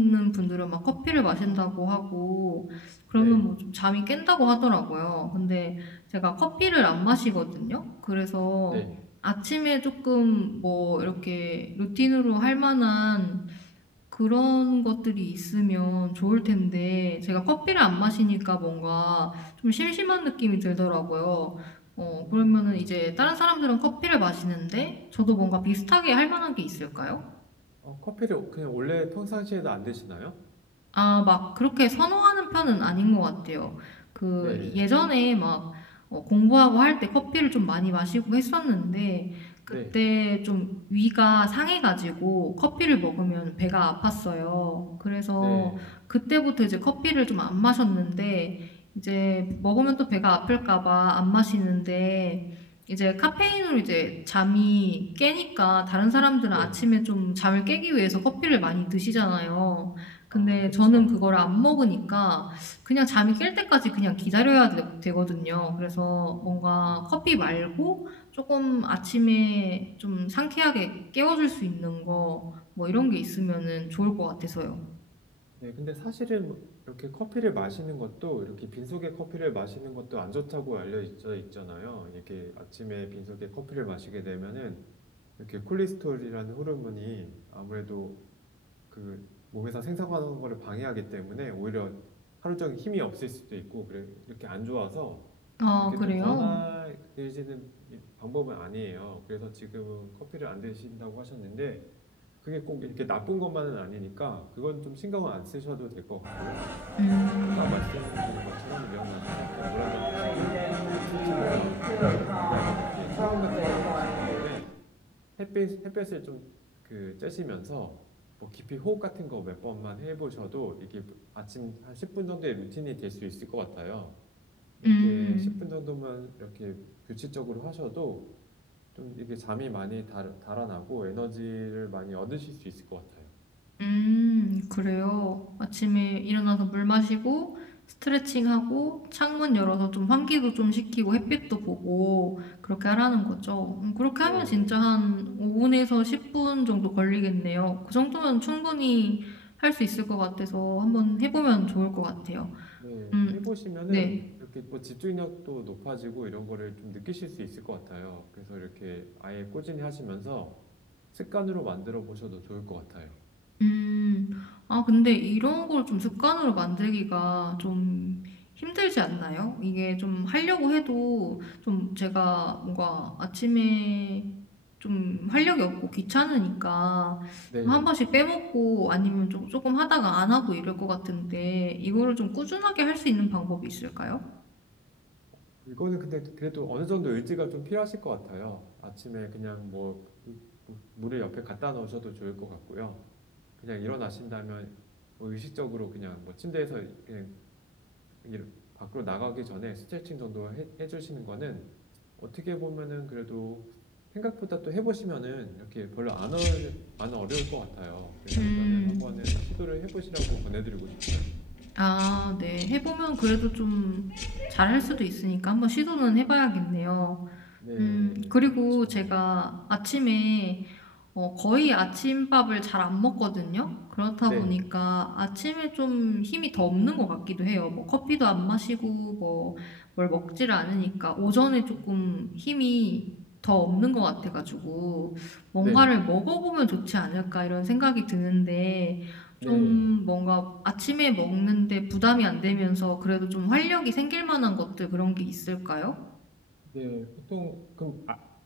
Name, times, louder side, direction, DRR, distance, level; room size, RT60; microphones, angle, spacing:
voice 1, 0.0-8.8 9.2-13.6 14.2-27.2 30.9-39.5 39.9-45.7 46.1-48.7 49.0-52.4 52.9-68.2 68.5-72.4 72.8-74.8 95.6-96.6 107.0-107.6 124.8-125.5 133.8-135.4 135.7-137.5 138.0-152.8 153.1-153.3 153.9-154.2 163.6-168.2 168.6-174.3 174.8-184.2 208.3-209.1 211.8-214.0 214.5-217.2 217.8-223.7 224.0-233.0 233.4-245.9, left 2 dB, 65° left, 6 dB, 3.7 m, -25 dB
voice 2, 3.1-3.5 8.7-8.9 22.2-22.9 27.8-30.4 34.4-34.9 39.7-39.9 45.4-45.9 56.5-56.8 60.3-60.6 60.9-61.1 66.3-67.1 75.6-76.6 76.9-84.8 85.5-88.1 88.9-89.2 89.5-91.9 92.4-95.2 95.9-101.8 102.4-106.7 107.5-110.6 110.9-111.9 112.4-114.7 115.4-116.4 116.9-117.9 118.4-121.0 121.3-124.1 124.8-126.8 127.1-128.2 129.0-133.3 144.2-144.8 152.8-154.2 154.5-160.5 161.1-163.1 177.5-177.8 185.7-190.0 190.2-190.4 190.7-193.0 193.6-194.7 195.2-197.3 198.2-198.5 198.8-201.6 202.2-203.6 204.1-211.2 217.6-218.3 218.8-219.1 224.2-224.5 232.0-232.1 235.6-235.8 239.4-239.9 246.7-248.1, right 1 dB, 65° right, 8 dB, 2.8 m, -35 dB
sound 1, 106.2-114.6, right 1 dB, 15° right, 6.0 m, -31 dB
sound 2, 206.1-215.0, left 1 dB, 45° left, 5.5 m, -34 dB
26.5 x 21.0 x 9.0 m, 0.64 s
head